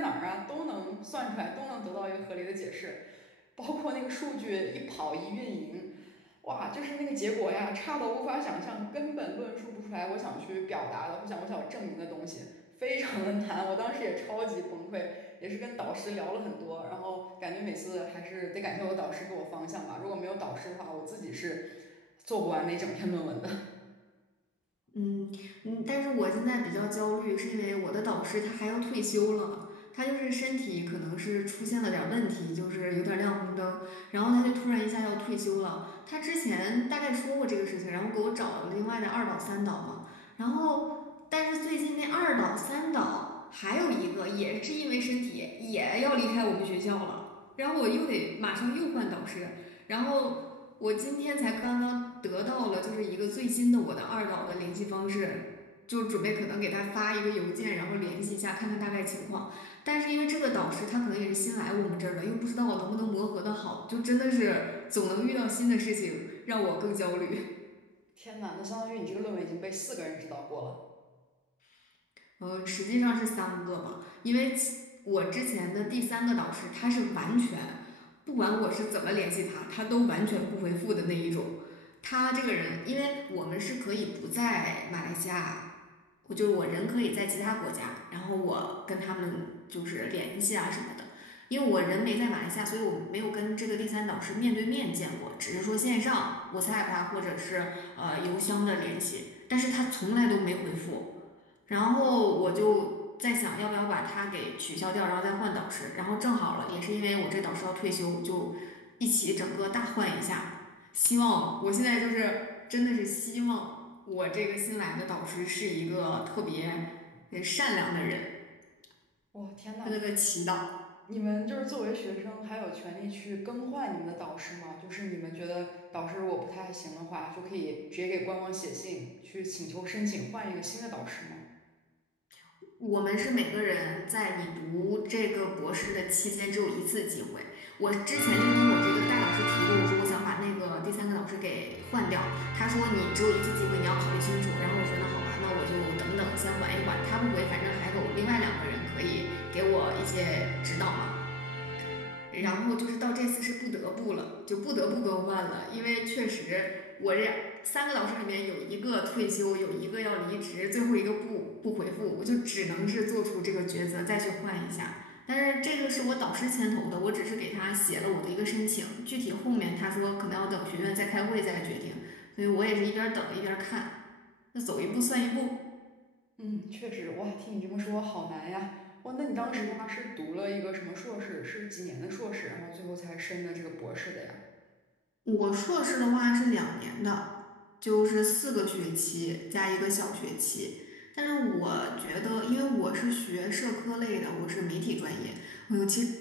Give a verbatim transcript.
哪儿啊都能算出来，都能得到一个合理的解释，包括那个数据一跑一运营，哇，就是那个结果呀，差得无法想象，根本论述不出来我想去表达的，我想我想证明的东西，非常的难。我当时也超级崩溃，也是跟导师聊了很多，然后感觉每次还是得感谢我导师给我方向吧。如果没有导师的话，我自己是做不完那整篇论文的。嗯嗯，但是我现在比较焦虑，是因为我的导师他还要退休了，他就是身体可能是出现了点问题，就是有点亮红灯，然后他就突然一下要退休了。他之前大概说过这个事情，然后给我找了另外的二导三导嘛，然后但是最近那二导三导还有一个也是因为身体也要离开我们学校了，然后我又得马上又换导师，然后我今天才刚刚得到了就是一个最新的我的二导的联系方式，就准备可能给他发一个邮件，然后联系一下看看大概情况。但是因为这个导师他可能也是新来我们这儿的，又不知道我能不能磨合的好，就真的是总能遇到新的事情，让我更焦虑。天哪，那相当于你这个论文已经被四个人指导过了。呃，实际上是三个吧，因为我之前的第三个导师他是完全不管我是怎么联系他，他都完全不回复的那一种。他这个人，因为我们是可以不在马来西亚，我就是我人可以在其他国家，然后我跟他们就是联系啊什么的。因为我人没在马来西亚，所以我没有跟这个第三导师面对面见过，只是说线上WhatsApp或者是呃邮箱的联系，但是他从来都没回复。然后我就在想要不要把他给取消掉，然后再换导师，然后正好了，也是因为我这导师要退休，就一起整个大换一下。希望我现在就是真的是希望我这个新来的导师是一个特别善良的人。哇，天哪！真的在祈祷。你们就是作为学生还有权利去更换你们的导师吗？就是你们觉得导师如果不太行的话，就可以直接给官网写信去请求申请换一个新的导师吗？我们是每个人在你读这个博士的期间只有一次机会。我之前就跟我这个大导师提过，我说我想把那个第三个导师给换掉，他说你只有一次机会，你要考虑清楚。然后我说那好吧，那我就等等先缓一缓，他不回，反正还有另外两个人可以给我一些指导嘛。然后就是到这次是不得不了，就不得不更换了，因为确实我这三个导师里面有一个退休，有一个要离职，最后一个不不回复，我就只能是做出这个抉择再去换一下。但是这个是我导师牵头的，我只是给他写了我的一个申请，具体后面他说可能要等学院再开会再决定，所以我也是一边等一边看，那走一步算一步。嗯，确实，哇，听你这么说好难呀。哇，那你当时他是读了一个什么硕士？是几年的硕士？然后最后才升的这个博士的呀？我硕士的话是两年的，就是四个学期加一个小学期。但是我觉得，因为我是学社科类的，我是媒体专业，我其实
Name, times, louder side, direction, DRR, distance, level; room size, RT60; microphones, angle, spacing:
voice 1, 0.0-3.3 3.6-12.5 12.8-22.0 22.2-23.7 68.2-70.8 119.3-120.0 121.1-131.4 152.4-152.5 176.4-184.4, equal, 5° right, -2 dB, 0.7 m, -37 dB
voice 2, 24.9-41.0 41.3-47.2 47.6-50.4 50.8-55.4 55.9-67.5 72.4-74.7 75.1-85.6 86.3-101.1 101.7-102.9 103.2-110.5 110.9-112.4 112.7-113.7 114.1-117.0 117.3-118.3 119.8-120.7 132.3-132.4 132.8-151.1 152.3-157.4 157.6-173.9 174.5-175.6 179.5-179.8 185.3-187.2 187.8-196.0, left 2 dB, 35° left, 2 dB, 0.5 m, -31 dB
sound 1, 138.1-140.6 141.7-152.3, equal, 65° left, 1.3 m, -33 dB
5.0 x 4.3 x 4.3 m, 1.3 s
head